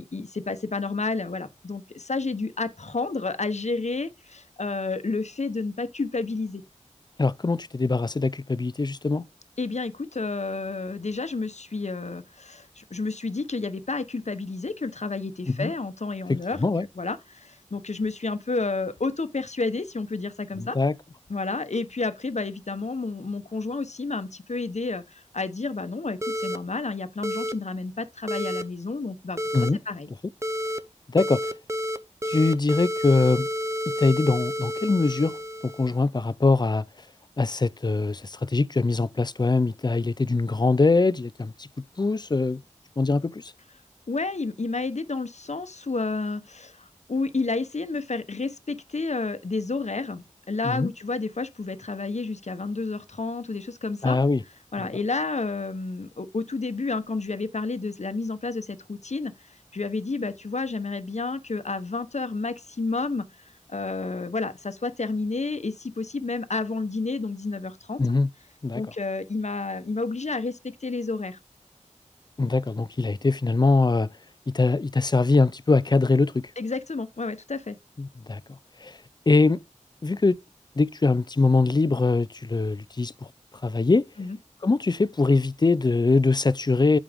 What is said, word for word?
i c'est pas c'est pas normal, voilà. Donc ça, j'ai dû apprendre à gérer, heu, le fait de ne pas culpabiliser. Alors comment tu t'es débarrassé de la culpabilité justement? Eh bien écoute, heu, déjà je me suis, heu, je je me suis dit qu'il y avait pas à culpabiliser, que le travail était Mmh mh. fait en temps et en heure, Effectivement, ouais. voilà. Donc je me suis un peu, heu, auto-persuadée, si on peut dire ça comme ça. D'accord. Voilà et puis après, bah, évidemment, mon mon conjoint aussi m'a un petit peu aidée, heu, à dire: «Bah non, écoute, c'est normal, hein, il y a plein de gens qui ne ramènent pas de travail à la maison, donc bah, pour toi, Mmh mh. c'est pareil». Tout à fait. D'accord. Tu dirais qu'il t'a aidé dans dans quelle mesure ton conjoint par rapport à à cette, heu, cette stratégie que tu as mise en place toi-même? Il t'a il a été d'une grande aide? Il a été un petit coup de pouce? Heu, tu peux m'en dire un peu plus? Ouais, il m il m'a aidée dans le sens où, heu, où il a essayé de me faire respecter, heu, des horaires. Mmh Là où, mh. tu vois, des fois, je pouvais travailler jusqu'à vingt-deux heures trente ou des choses comme ça. Ah oui, Voilà et d'accord. là, hem, au au tout début, hein, quand je lui avais parlé de s la mise en place de cette routine, je lui avais dit: «Bah, tu vois, j'aimerais bien qu'à vingt heures maximum, heu, voilà, ça soit terminé et si possible même avant le dîner, donc dix-neuf heures trente». Mmh mh. Donc D'accord. heu, il m'a il m'a obligée à respecter les horaires. D'accord, donc il a été finalement, heu, il t'a il t'a servi un petit peu à cadrer le truc? Exactement, ouais, ouais, tout à fait. Mmh, d'accord et mmh, vu que dès que tu as un petit moment de libre, heu, tu le l'utilises pour travailler, Mmh mh. comment tu fais pour éviter de de saturer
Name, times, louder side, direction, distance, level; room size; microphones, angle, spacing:
voice 1, 0.0-6.6 9.6-16.6 17.0-20.8 21.3-30.1 44.1-54.2 54.7-59.3 59.7-68.0 68.7-71.4 76.6-77.8 84.2-84.4, left 3 dB, 60° left, 1.0 m, -30 dB
voice 2, 7.2-9.2 15.5-15.7 16.3-16.9 20.6-20.9 29.5-29.8 31.1-31.5 32.2-33.5 34.0-35.4 35.6-36.8 37.4-41.7 42.0-42.6 43.0-43.5 50.6-50.9 54.0-54.4 54.8-54.9 68.0-68.3 68.6-68.8 72.4-74.1 74.5-76.5 78.0-78.4 78.8-79.0 79.3-79.6 80.0-80.4 80.8-83.1 83.6-84.1 84.6-87.0, left 3 dB, 35° left, 0.5 m, -22 dB
sound 1, 26.2-26.6 27.2-27.5 28.3-28.6 29.4-29.7 30.4-30.8 31.2-36.0, equal, 20° right, 0.7 m, -30 dB
8.8 x 6.2 x 3.5 m
wide cardioid pair, 60°, 13 cm